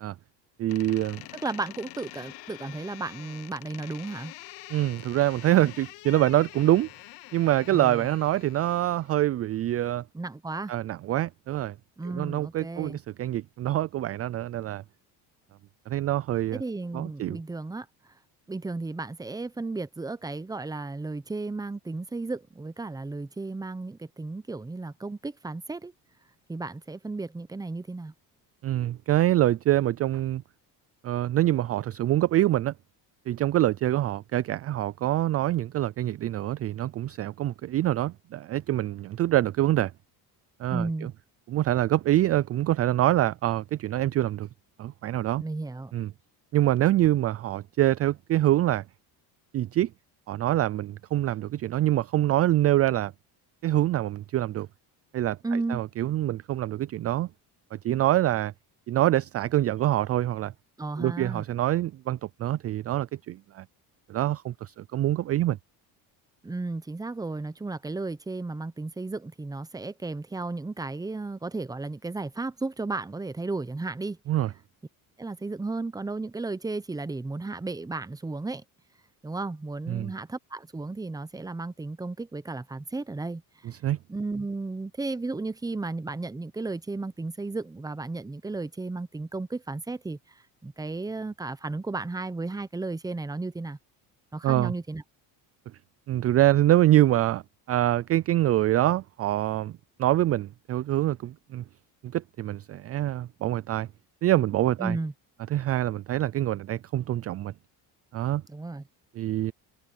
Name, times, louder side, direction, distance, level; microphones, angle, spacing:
voice 1, 0.6-1.2 4.7-6.9 7.3-10.0 10.7-11.8 12.1-14.8 15.9-16.6 16.9-17.4 28.6-30.4 31.0-32.7 33.3-39.9 40.6-41.1 41.5-44.5 44.8-45.4 45.9-46.1 46.5-48.8 49.5-49.9 50.3-53.1 53.6-54.7 55.1-57.3 57.7-58.5 58.9-60.5 61.0-63.6 64.1-65.6 74.3-74.5 79.9-80.1 83.7-84.0 94.4-94.7 96.1-97.4 97.7-101.6 102.0-103.9 104.2-105.0 105.5-107.5 108.1-108.4 109.2-109.5, right 14 dB, 35° right, 0.4 m, -25 dB
Door, 0.7-9.2, left 19 dB, 75° left, 1.0 m, -46 dB
voice 2, 1.3-4.3 7.7-8.1 10.1-10.7 12.0-13.0 16.5-17.9 18.5-25.9 26.5-28.1 40.7-41.1 45.4-45.9 55.4-55.8 60.8-61.4 66.4-74.2 75.2-78.6 79.2-83.4 84.1-90.2 90.6-93.8 94.3-95.0 104.8-105.1 108.5-108.8, right 3 dB, 10° right, 0.8 m, -34 dB
cardioid pair, 115°, 43 cm